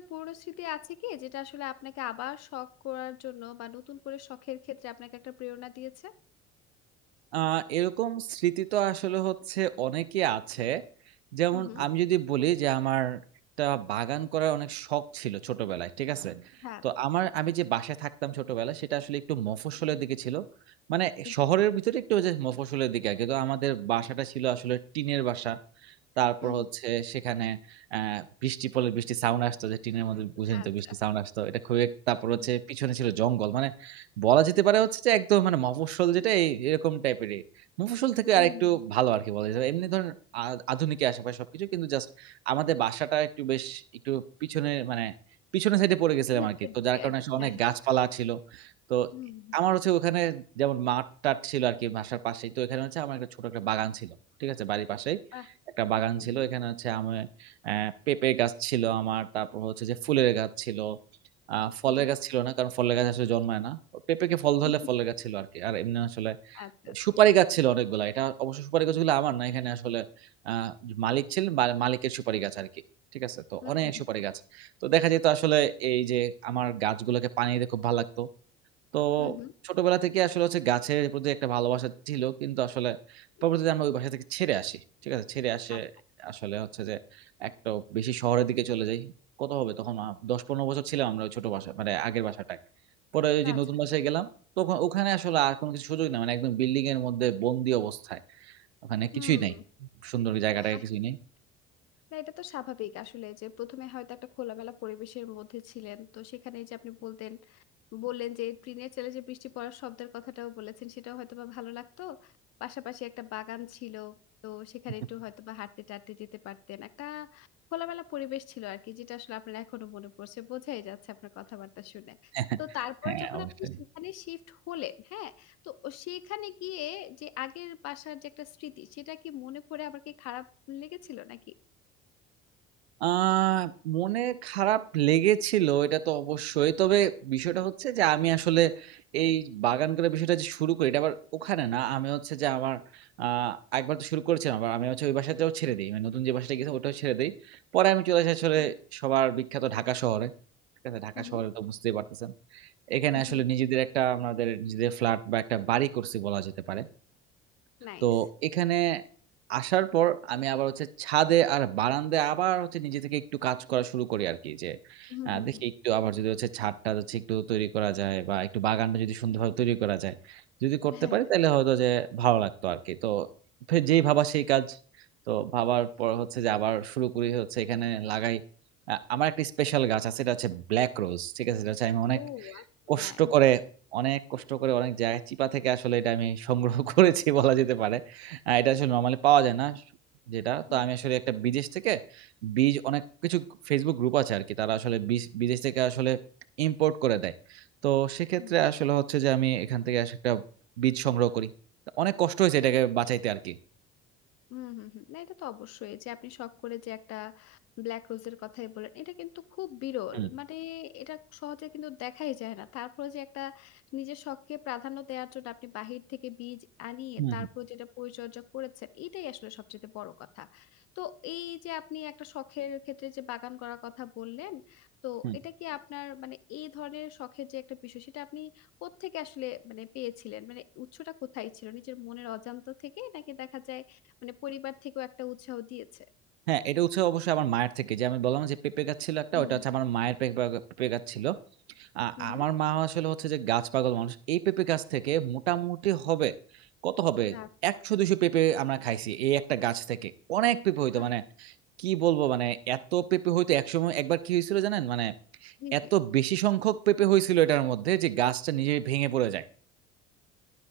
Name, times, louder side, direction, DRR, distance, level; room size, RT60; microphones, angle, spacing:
voice 1, 0.0-6.1 11.5-11.8 16.6-16.8 21.2-21.3 26.4-26.7 30.4-30.9 32.3-32.5 38.4-38.7 46.3-47.6 49.1-49.6 55.3-55.5 56.1-56.5 61.9-62.1 64.6-64.7 66.5-67.0 73.6-74.0 79.2-79.5 83.4-83.5 85.7-85.8 93.4-93.6 99.1-99.6 100.6-100.8 102.1-107.6 107.9-112.3 112.6-114.2 114.4-122.2 122.6-123.7 123.9-131.5 148.5-148.7 151.1-151.4 153.2-153.4 157.8-158.1 165.1-165.7 170.9-171.2 182.1-182.6 182.9-183.3 190.7-190.8 198.4-198.5 204.5-236.1 239.3-239.6 242.2-242.4 247.3-247.5 251.0-251.1 255.6-255.8, left 14 dB, 55° left, 15 dB, 0.8 m, -40 dB
voice 2, 7.3-10.8 11.3-13.2 13.6-16.4 16.8-20.5 20.9-37.4 37.8-45.1 45.5-49.1 49.5-54.1 54.4-55.2 55.8-61.0 61.5-63.8 64.1-66.6 66.9-70.1 70.5-72.7 73.1-78.3 78.9-79.4 79.6-85.9 86.2-87.0 87.4-89.1 89.4-92.6 93.1-94.3 94.6-98.5 98.9-99.5 100.0-101.2 122.3-122.6 123.1-123.5 133.0-150.3 150.8-156.9 158.0-159.0 159.5-173.3 173.7-174.8 175.3-178.4 178.9-182.2 182.9-183.6 183.9-189.8 190.3-196.2 196.6-200.4 200.8-201.5 202.0-203.6 210.2-210.3 217.2-217.5 225.2-225.4 236.5-241.4 241.8-246.3 246.8-247.4 247.6-251.5 251.8-255.1 255.4-259.4, right 13 dB, 90° right, 17 dB, 0.5 m, -27 dB
12.0 x 11.5 x 2.6 m, 0.44 s
hypercardioid pair, 60°, 31 cm